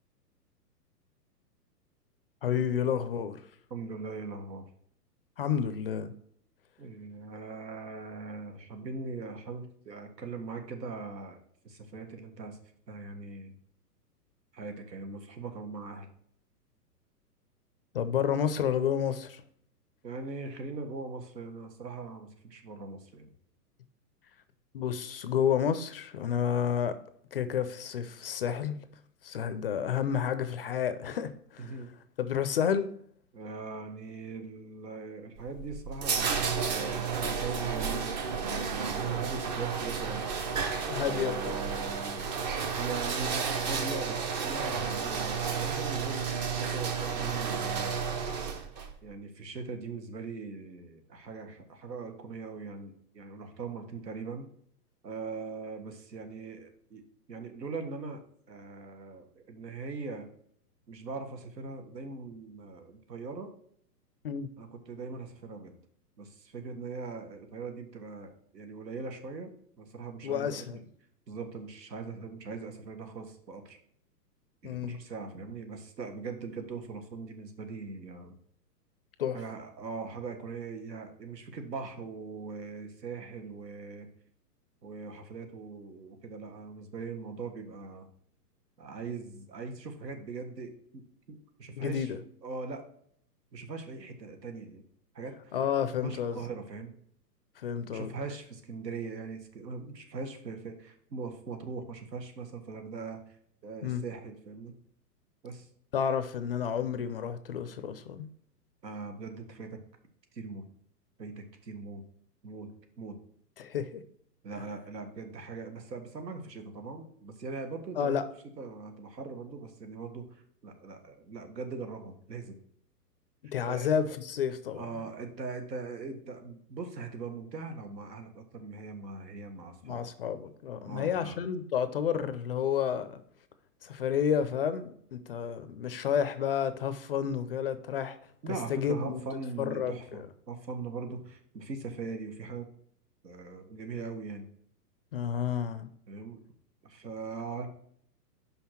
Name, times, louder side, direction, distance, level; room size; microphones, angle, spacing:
voice 1, 2.4-3.4 5.4-6.1 17.9-19.4 24.7-27.0 27.3-28.8 29.2-31.7 32.2-32.9 40.9-41.5 64.2-64.5 70.2-70.8 74.6-75.0 79.2-79.4 91.8-92.2 95.5-96.4 97.6-98.1 103.8-104.0 105.9-108.3 113.6-114.0 118.0-118.3 123.5-124.9 129.8-133.2 133.8-138.2 138.7-139.2 139.6-140.3 145.1-145.9, left 8 dB, 40° left, 0.4 m, -30 dB
voice 2, 3.7-4.6 6.8-11.4 11.6-12.6 12.9-13.5 14.5-16.1 20.0-23.3 29.5-29.6 31.6-31.9 33.3-40.2 41.1-48.1 49.0-54.5 55.0-57.0 57.3-58.2 58.5-60.3 60.9-63.5 64.6-65.7 66.2-69.5 69.8-70.8 71.3-73.8 74.8-78.4 79.3-84.1 84.8-88.1 88.8-92.1 92.4-92.8 93.5-94.8 95.1-95.4 96.0-96.9 97.9-103.2 103.6-104.8 105.4-105.7 108.8-109.8 110.3-110.6 111.2-112.0 112.4-112.7 113.0-113.2 114.4-118.2 118.6-122.5 123.4-123.9 124.7-130.0 130.9-131.4 138.4-142.7 143.2-144.5 146.1-146.4 146.8-147.7, right 4 dB, 85° right, 1.6 m, -41 dB
sound 1, 35.4-48.9, right 6 dB, 25° right, 0.5 m, -32 dB
5.7 x 5.3 x 4.3 m
hypercardioid pair, 135°, 49 cm